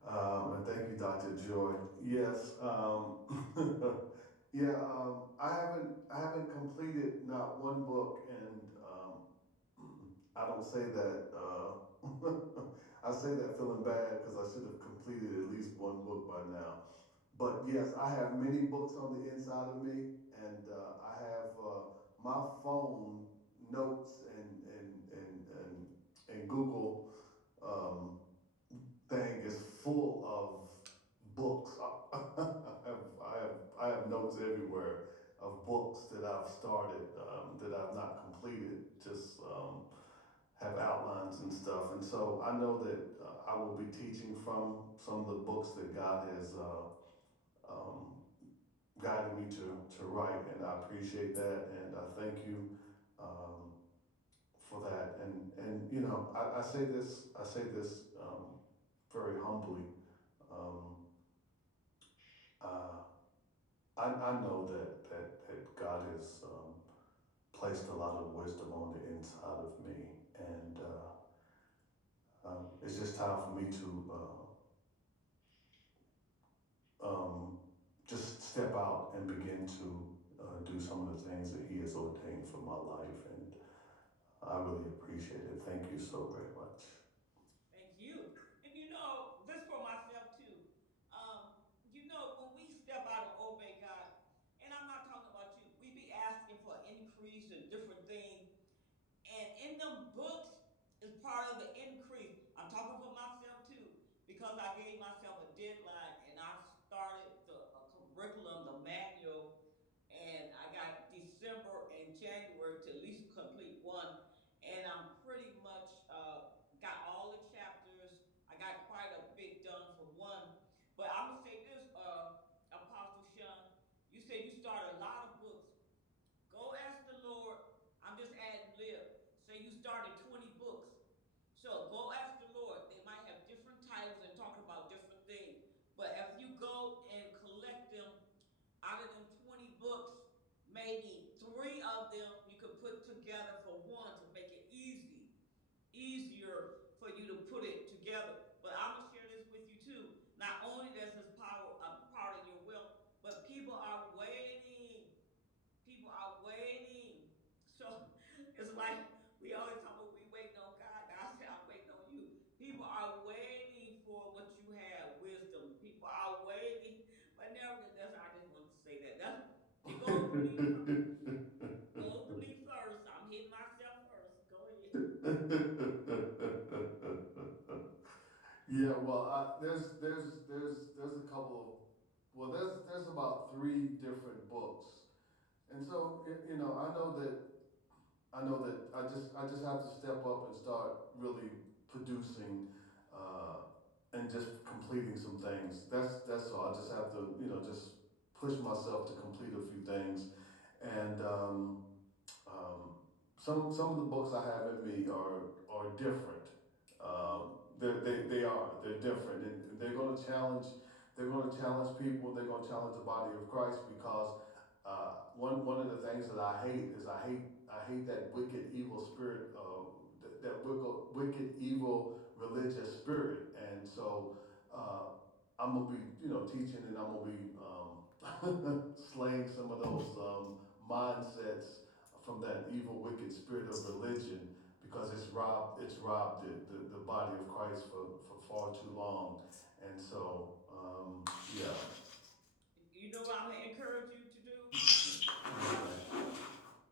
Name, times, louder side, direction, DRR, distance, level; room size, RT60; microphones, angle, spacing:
voice 1, 0.0-4.3 4.5-9.2 9.8-10.1 10.3-11.7 12.0-17.0 17.3-21.8 22.2-23.2 23.6-25.9 26.3-27.3 27.6-28.1 28.7-28.8 29.1-30.8 31.2-46.9 47.7-48.2 49.0-52.9 53.2-53.7 54.6-58.5 59.1-59.9 60.5-60.9 62.2-63.1 64.0-66.7 67.5-71.1 72.4-74.5 77.0-77.5 78.1-80.0 80.4-84.0 84.4-87.0 169.8-171.0 171.2-172.4 174.9-181.7 182.3-185.0 185.7-187.4 188.3-191.6 191.9-193.6 194.1-197.9 198.3-201.7 202.5-202.9 203.4-206.4 207.0-217.4 217.7-225.1 225.6-241.9 245.5-246.0, right 1 dB, 15° left, -6 dB, 1.1 m, -42 dB
voice 2, 87.7-88.3 88.7-90.6 91.1-91.5 91.8-94.1 94.6-98.4 99.2-100.6 101.0-102.3 102.6-103.9 104.3-109.5 110.1-114.1 114.6-116.4 116.8-118.2 118.5-120.5 121.0-122.3 122.7-123.6 124.1-125.6 126.5-127.6 128.0-129.0 129.4-130.9 131.6-135.5 136.0-138.2 138.8-140.2 140.7-145.2 145.9-146.7 147.0-148.4 148.6-150.1 150.4-152.9 153.2-155.1 155.9-157.3 157.7-159.0 159.4-162.3 162.6-169.4 169.9-170.2 172.0-174.9 207.0-207.4 242.9-244.8 245.6-245.9, right 2 dB, 45° right, 1 dB, 0.6 m, -49 dB
voice 3, 241.3-241.8 244.7-246.7, left 5 dB, 70° left, -1 dB, 0.7 m, -36 dB
2.5 x 2.4 x 3.8 m, 0.83 s
head